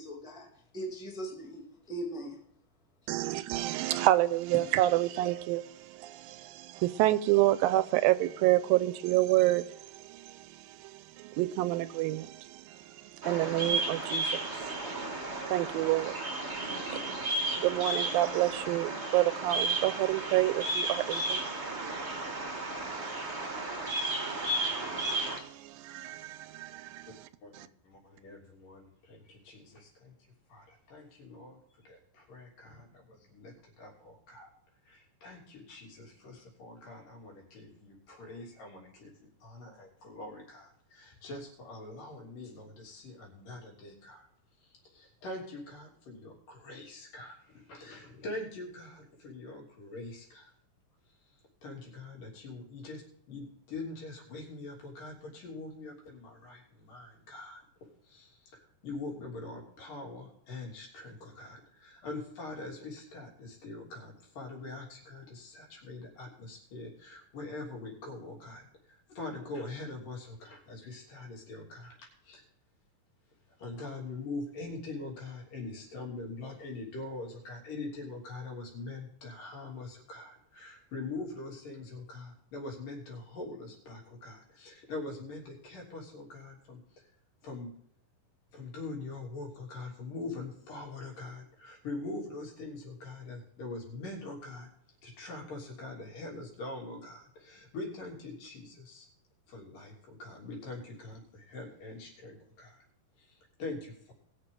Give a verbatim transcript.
oh God. In Jesus' name, amen. Hallelujah. Father, we thank you. We thank you, Lord God, for every prayer according to your word. We come in agreement. In the name of Jesus. Thank you, Lord. Good morning. God bless you, Brother Colin. Go ahead and pray if you are able. Good morning, everyone. Thank you, Jesus. Thank you, Father. Thank you, Lord, for that prayer, God, that was lifted up, oh God. Thank you, Jesus. First of all, God, I want to give you praise. I want to give you honor and glory, God, just for allowing me, Lord, to see another day, God. Thank you, God, for your grace, God. Thank you, God, for your grace, God. Thank you, God, that you, you just you didn't just wake me up, oh God, but you woke me up in my right mind, God. You woke me up with all power and strength, oh God. And Father, as we start this day, oh God, Father, we ask you, God, to saturate the atmosphere wherever we go, oh God. Father, go ahead of us, oh God, as we start this day, oh God. And God, remove anything, oh God, any stumbling block, any doors, oh God, anything, oh God, that was meant to harm us, oh God. Remove those things, oh God, that was meant to hold us back, oh God, that was meant to keep us, oh God, from, from, from doing your work, oh God, from moving forward, oh God. Remove those things, oh God, that, that was meant, oh God, to trap us, oh God, to held us down, oh God. We thank you, Jesus, for life, oh God. We thank you, God, for health and strength, oh God. Thank you,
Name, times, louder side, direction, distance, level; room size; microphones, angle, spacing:
voice 1, 0.0-2.4, right 1 dB, ahead, 1.3 m, -40 dB
voice 2, 3.1-27.1, right 16 dB, 85° right, 2.3 m, -30 dB
Bird vocalization bird call bird song, 13.2-25.4, right 2 dB, 35° right, 1.0 m, -33 dB
voice 3, 27.4-30.1 30.5-34.5 34.9-44.3 44.6-50.5 51.6-53.0 53.3-72.4 73.6-86.8 87.4-87.7 88.5-94.7 95.0-99.1 99.5-102.8 103.2-104.1, left 2 dB, 70° left, 4.7 m, -43 dB
20.5 x 7.4 x 3.8 m
omnidirectional pair, 4.0 m